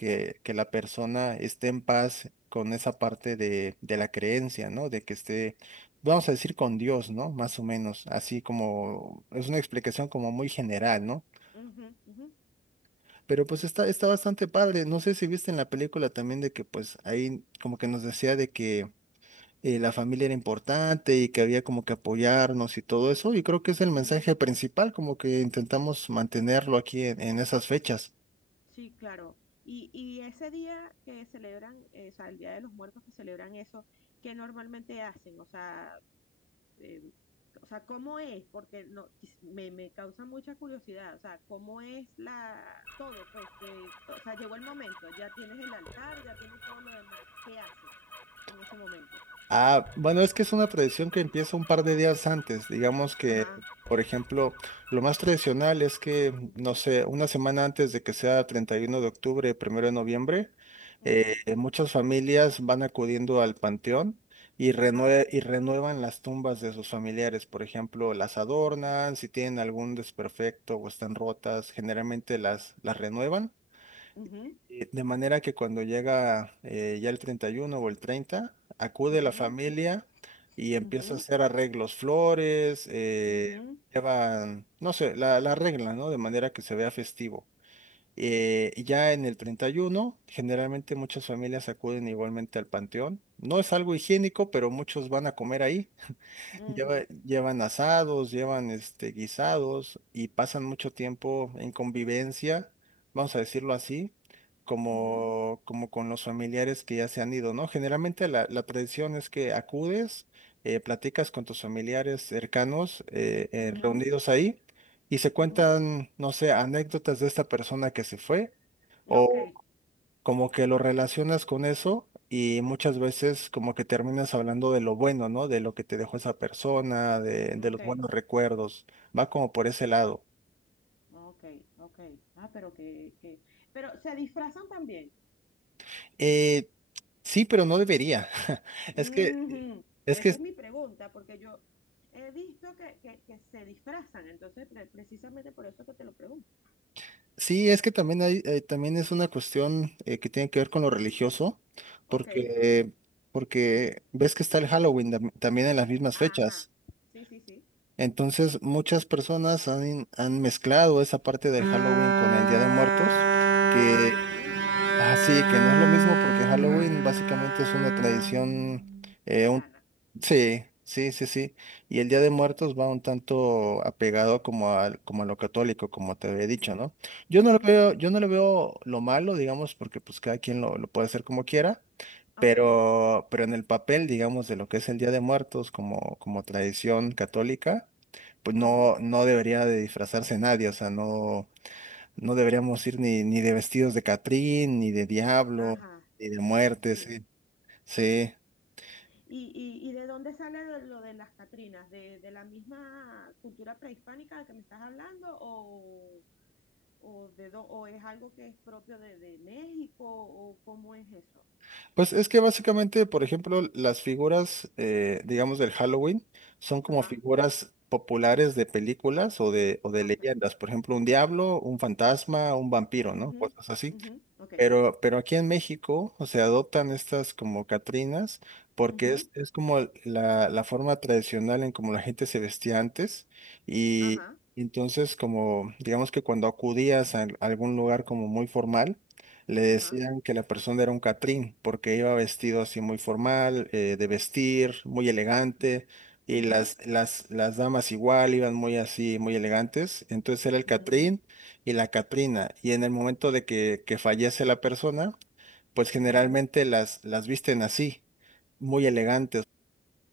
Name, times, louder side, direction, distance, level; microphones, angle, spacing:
voice 1, 0.0-11.2 13.3-18.9 19.3-28.1 49.5-53.5 53.9-73.5 73.8-74.1 74.7-78.5 78.8-83.6 83.9-87.4 88.2-102.7 103.1-104.1 104.7-110.2 110.6-114.6 115.1-118.5 119.1-119.4 120.2-122.0 122.3-128.8 129.1-130.2 135.8-136.7 137.2-139.3 140.1-140.4 147.0-152.9 153.3-156.6 158.0-164.2 165.0-168.8 169.3-169.6 170.1-187.8 188.1-195.8 196.2-197.2 197.9-198.3 198.8-199.0 211.6-223.3 223.7-223.9 224.6-234.2 234.6-238.9 239.3-258.0 258.6-259.4, right 3 dB, 35° right, 0.9 m, -27 dB
voice 2, 11.5-12.3 23.9-24.3 28.7-29.4 29.7-33.8 34.2-36.0 36.8-37.1 37.6-47.7 48.5-49.1 53.3-53.6 56.4-56.8 61.0-61.4 64.8-65.1 74.2-74.6 79.1-79.5 80.5-81.2 83.2-83.8 88.3-88.4 96.6-97.1 104.9-105.2 113.6-114.1 115.4-115.7 119.1-119.5 127.6-128.0 131.1-135.1 138.9-139.8 140.1-141.6 142.1-146.4 152.1-152.5 156.1-156.6 157.1-157.6 163.8-164.9 169.4-169.7 176.5-176.8 177.3-177.7 182.4-182.7 188.5-188.9 195.6-196.0 196.9-197.1 199.1-206.2 207.0-211.4 216.9-217.2 220.0-220.1 223.1-223.5 223.9-224.6 228.9-229.3 234.0-234.4 239.7-240.0 245.4-245.7 246.3-246.7 250.7-251.0 255.9-256.3, left 5 dB, 75° left, 1.8 m, -44 dB
sound 1, 42.9-56.4, left 1 dB, 10° left, 2.6 m, -49 dB
Bowed string instrument, 161.6-169.0, right 6 dB, 75° right, 0.5 m, -24 dB
wide cardioid pair, 85°, 20 cm